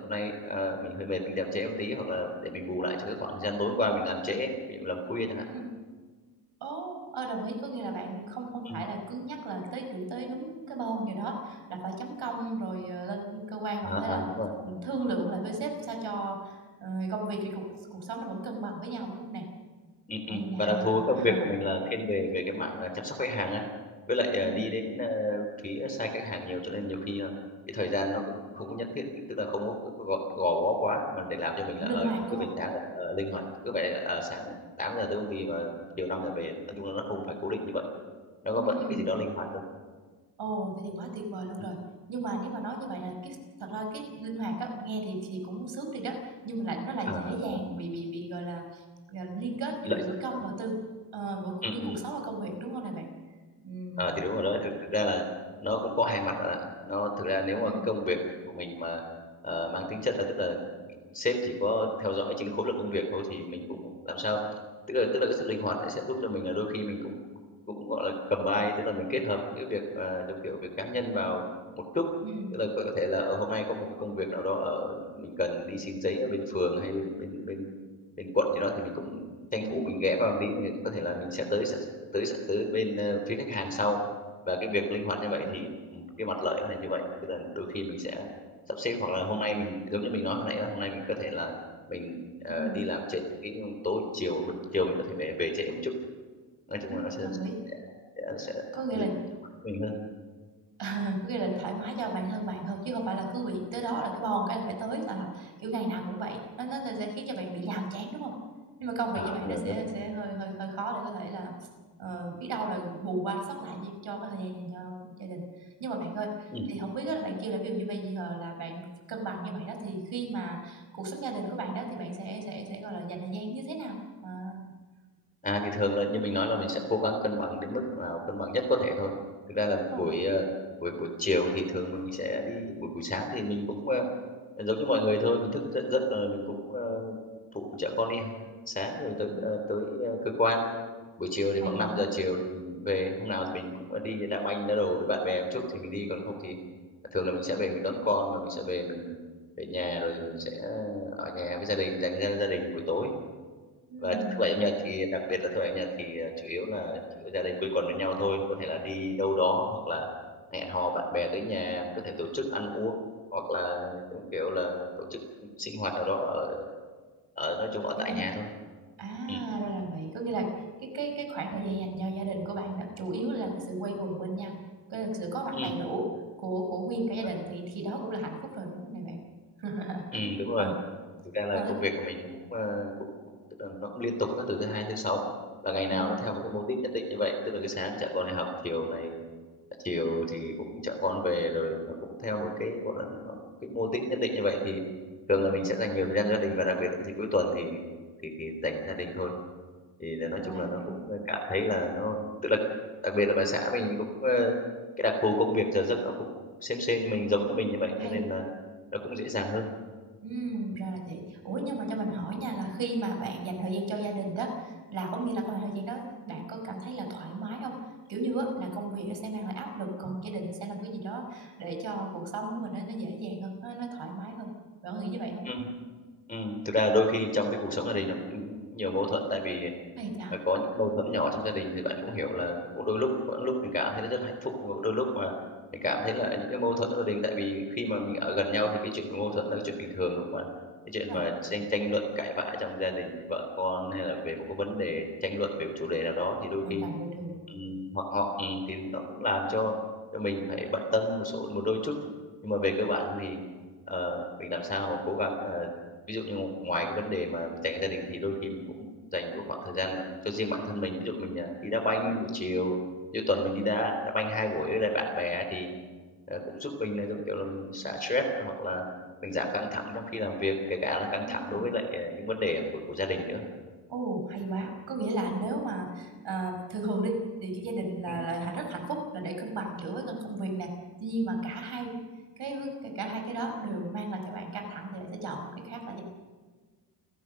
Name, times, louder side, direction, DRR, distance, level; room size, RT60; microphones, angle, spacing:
voice 1, 0.0-5.4 8.7-8.8 13.8-14.5 20.1-23.6 24.1-27.3 27.7-32.1 32.6-35.7 36.0-37.8 38.4-39.6 41.6-41.7 47.1-47.4 49.9-50.0 50.3-50.4 51.6-52.0 54.0-55.2 55.6-58.2 58.5-59.0 59.4-60.6 61.1-64.4 64.9-67.2 67.7-71.4 71.9-72.1 72.5-77.7 78.2-81.9 82.1-84.0 84.4-88.3 88.7-91.5 91.9-95.9 96.7-97.4 97.7-97.8 98.2-98.6 98.9-99.0 99.6-99.9 109.1-109.8 116.5-116.7 125.4-129.1 129.5-130.4 130.8-134.0 134.6-137.2 137.5-138.4 138.7-140.7 141.2-146.5 147.1-149.2 149.6-153.1 154.0-160.1 160.5-163.0 163.3-166.7 167.4-168.5 169.3-169.4 175.5-175.7 180.1-180.7 181.3-183.1 183.6-185.2 185.6-189.2 189.8-194.8 195.3-197.8 198.2-199.3 200.0-200.8 201.0-202.6 203.0-204.6 205.0-206.1 206.6-208.5 209.0-209.6 225.4-225.7 226.3-229.7 230.5-235.3 235.7-240.5 240.9-246.9 247.5-249.7 250.1-252.0 252.4-253.4 253.9-255.7 256.1-262.8 263.1-265.7 266.3-268.8 269.2-273.4 278.1-278.2, left 1 dB, 20° left, 5 dB, 3.7 m, -30 dB
voice 2, 6.6-14.2 14.6-17.6 17.9-19.5 20.2-21.5 24.4-24.6 31.8-32.5 38.6-39.1 40.4-41.8 42.1-48.8 49.1-50.8 51.1-53.1 53.6-54.2 57.5-57.8 72.2-72.5 79.6-79.9 85.3-85.6 92.5-92.8 96.9-97.6 98.7-99.2 100.8-108.4 108.8-111.5 112.0-124.7 129.9-130.0 139.3-139.4 141.6-142.0 153.9-154.4 168.0-168.2 169.0-170.5 170.8-174.5 174.9-176.1 176.4-179.2 179.6-180.7 181.5-181.7 185.9-186.1 195.3-195.6 200.4-201.0 208.0-208.2 210.2-217.8 218.1-224.5 224.8-225.4 230.0-230.3 241.1-241.2 246.6-247.4 262.0-262.2 271.1-271.6 273.9-280.7 281.0-281.9 282.4-286.0, right 2 dB, 70° right, 4 dB, 5.2 m, -34 dB
29.0 x 16.0 x 6.6 m, 1.4 s
cardioid pair, 150°, 41 cm